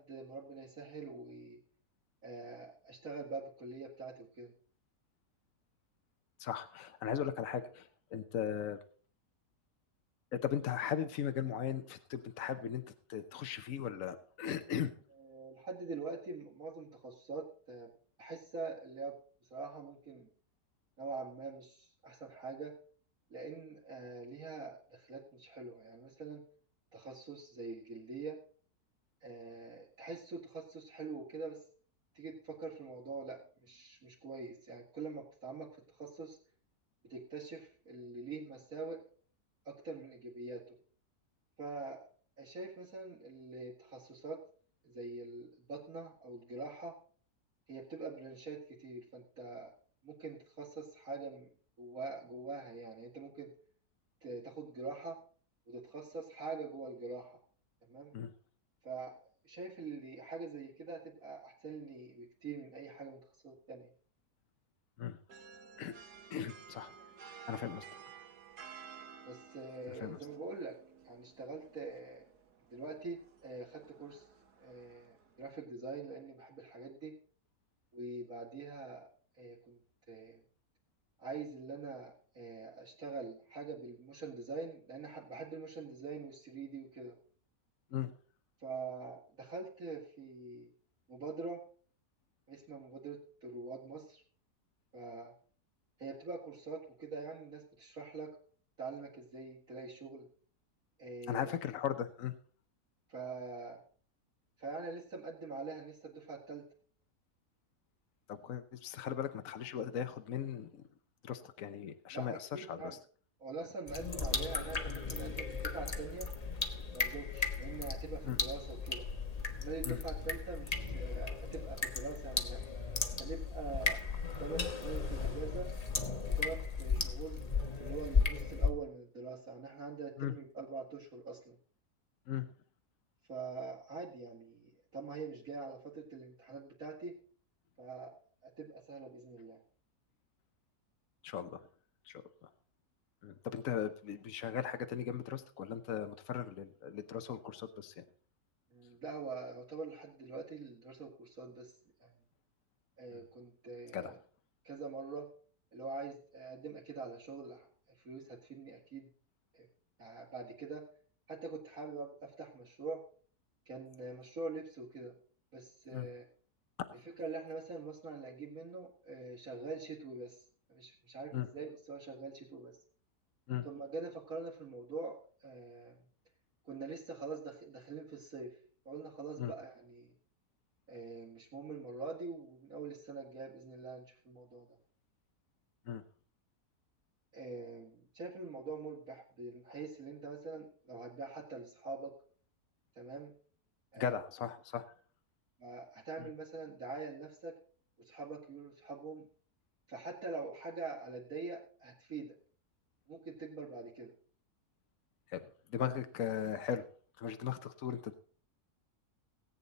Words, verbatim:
لما ربنا يسهل واشتغل بقى بالكليه بتاعتي وكده. صح. انا عايز اقول لك على حاجه، انت طب انت حابب في مجال معين في الطب انت حابب ان انت تخش فيه ولا؟ لحد دلوقتي معظم التخصصات بحسها اللي هي بصراحه ممكن نوعا ما مش احسن حاجه، لان ليها دخلات مش حلوه. يعني مثلا تخصص زي الجلديه تحسه تخصص حلو وكده، بس تيجي تفكر في الموضوع لا مش مش كويس. يعني كل ما بتتعمق في التخصص بتكتشف اللي ليه مساوئ اكتر من ايجابياته. فشايف مثلا التخصصات زي الباطنة او الجراحة هي بتبقى برانشات كتير، فانت ممكن تتخصص حاجة جوا جواها. يعني انت ممكن تاخد جراحة وتتخصص حاجة جوا الجراحة، تمام؟ فشايف اللي حاجة زي كده هتبقى احسن لي بكتير من اي حاجة من التخصصات التانية. صح، انا فاهم قصدك. بس زي ما بقول لك يعني اشتغلت دلوقتي، خدت كورس جرافيك ديزاين لاني بحب الحاجات دي، وبعديها كنت عايز ان انا اشتغل حاجه بالموشن ديزاين لان بحب الموشن ديزاين والثري دي وكده. فدخلت في مبادره اسمها مبادره رواد مصر، فهي بتبقى كورسات وكده، يعني الناس بتشرح لك تعلمك ازاي تلاقي شغل. انا فاكر الحوار ده. ف فانا لسه مقدم عليها، لسه الدفعه الثالثه. طب كويس، بس خلي بالك ما تخليش الوقت ده ياخد من دراستك، يعني عشان ما ياثرش على دراستك. ولا لسه مقدم عليها، انا كنت مقدم الدفعه الثانيه ما جبتش لان هتبقى في الدراسه وكده. بس الدفعه الثالثه مش هتبقى في الدراسه، يعني هنبقى ثلاث شهور في الاجازه وثلاث شهور اللي هو النص الاول من الدراسه. يعني احنا عندنا الترم اربع اشهر اصلا. امم فعادي يعني، طالما هي مش جايه على فتره الامتحانات بتاعتي فهتبقى سهله باذن الله ان شاء الله. ان شاء الله. طب انت شغال حاجه تاني جنب دراستك ولا انت متفرغ للدراسه والكورسات بس يعني؟ لا، هو يعتبر لحد دلوقتي الدراسه والكورسات بس. يعني آه كنت كده كذا مره اللي هو عايز اقدم اكيد على شغل فلوس هتفيدني اكيد بعد كده. حتى كنت حابب افتح مشروع، كان مشروع لبس وكده، بس الفكره اللي احنا مثلا المصنع اللي هنجيب منه شغال شتوي بس، مش مش عارف ازاي، بس هو شغال شتوي بس. لما جينا فكرنا في الموضوع كنا لسه خلاص داخلين في الصيف، فقلنا خلاص بقى يعني مش مهم المره دي، ومن اول السنه الجايه باذن الله هنشوف الموضوع ده. شايف الموضوع مربح من حيث ان انت مثلا لو هتبيع حتى لاصحابك، تمام؟ جدع. صح صح. هتعمل مثلا دعايه لنفسك واصحابك يقولوا لاصحابهم، فحتى لو حاجه على الضيق هتفيدك، ممكن تكبر بعد كده. حلو، دماغك حلو، مش دماغ تختار انت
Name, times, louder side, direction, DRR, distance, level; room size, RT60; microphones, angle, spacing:
voice 1, 0.0-1.6 2.2-4.5 15.2-17.9 18.2-19.2 19.4-20.3 21.0-22.8 23.3-26.5 26.9-28.4 29.2-31.6 32.1-36.4 37.0-39.0 39.6-40.8 41.6-42.0 42.4-44.4 44.8-47.0 47.7-49.7 50.0-51.5 51.8-53.5 54.2-55.2 55.7-57.4 57.8-58.1 58.8-59.1 59.4-63.9 69.3-70.8 71.0-72.2 72.7-74.2 74.6-77.2 77.9-79.1 79.4-79.8 80.1-80.4 81.2-87.2 88.6-90.7 91.1-91.6 92.5-94.2 94.9-95.3 96.0-98.4 98.8-100.3 101.0-101.5 103.1-103.8 104.6-106.7 112.1-113.0 113.4-116.3 116.9-119.1 119.6-122.7 123.2-124.0 124.4-125.7 126.3-127.4 127.8-131.6 133.3-137.2 137.8-139.6 148.7-151.7 152.0-152.1 153.0-154.2 154.6-155.3 155.7-159.1 159.5-159.7 160.0-160.9 161.3-163.0 163.7-165.2 165.5-166.3 167.2-170.4 170.7-172.8 173.6-176.0 176.6-178.6 178.8-180.1 180.9-184.8 187.3-192.1 192.9-193.4 193.9-194.2 195.6-197.6 198.0-199.3 199.9-202.4 203.1-204.1, right 4 dB, 60° right, -6 dB, 2.8 m, -44 dB
voice 2, 6.4-8.8 10.3-15.0 58.1-58.3 65.0-65.2 65.8-65.9 66.3-66.9 67.5-68.0 70.0-70.2 87.9-88.1 101.3-102.3 108.3-110.9 111.2-113.0 118.2-118.4 119.8-120.0 130.2-130.3 132.3-132.5 141.2-141.7 142.0-142.5 143.2-148.0 153.1-153.2 153.9-154.1 165.9-166.1 171.3-171.5 173.5-173.7 179.4-179.5 185.9-186.0 194.0-194.8 196.2-196.3 205.3-206.9 207.2-208.1, left 9 dB, 65° left, 9 dB, 1.2 m, -38 dB
sound 1, 65.3-75.6, right 7 dB, 85° right, 1.8 m, -55 dB
sound 2, 113.9-128.7, left 4 dB, 25° left, 1.1 m, -36 dB
18.0 x 8.6 x 4.0 m, 0.43 s
omnidirectional pair, 1.6 m